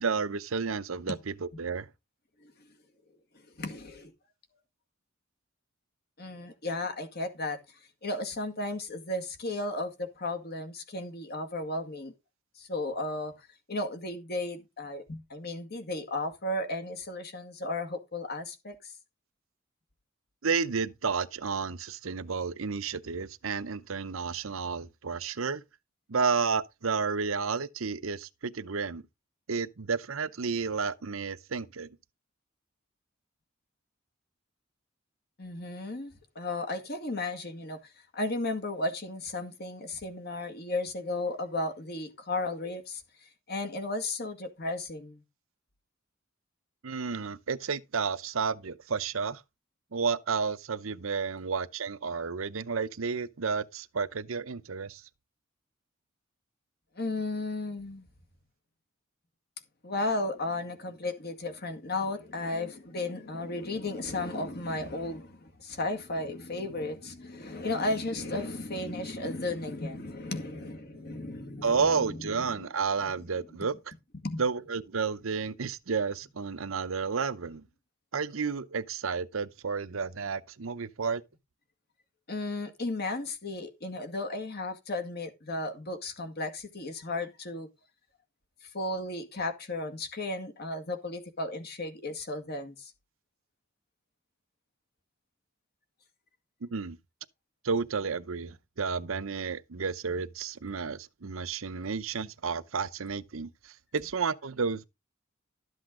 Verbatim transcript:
The resilience of the people there. Mm, yeah, I get that. You know, sometimes the scale of the problems can be overwhelming. So, uh, you know, they they uh, I mean, did they offer any solutions or hopeful aspects? They did touch on sustainable initiatives and international pressure, but the reality is pretty grim. It definitely left me thinking. Mm-hmm. Uh, I can imagine, you know. I remember watching something similar years ago about the coral reefs, and it was so depressing. Hmm, it's a tough subject for sure. What else have you been watching or reading lately that sparked your interest? Mm, well, on a completely different note, I've been uh, rereading some of my old sci fi favorites. You know, I just uh, finished Dune again. Oh, John, I love that book. The world building is just on another level. Are you excited for the next movie part? Mm, immensely, you know, though I have to admit the book's complexity is hard to fully capture on screen, uh, the political intrigue is so dense. Hmm, totally agree. The Bene Gesserit's mas- machinations are fascinating. It's one of those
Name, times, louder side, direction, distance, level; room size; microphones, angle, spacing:
voice 1, 0.0-1.9 20.4-25.6 26.1-29.0 29.5-31.9 46.8-49.4 49.9-55.0 71.6-73.9 74.4-77.6 78.1-81.2 96.6-97.0 97.6-103.5 103.9-104.9, right 5 dB, 80° right, 0.8 m, -31 dB
voice 2, 3.3-4.1 6.2-7.6 8.0-12.1 12.6-18.9 35.4-37.8 38.1-45.2 57.0-58.1 59.8-72.7 73.0-73.1 74.2-74.4 82.3-87.7 88.6-92.9, left 2 dB, 50° left, 2.0 m, -34 dB
12.5 x 7.9 x 3.8 m
head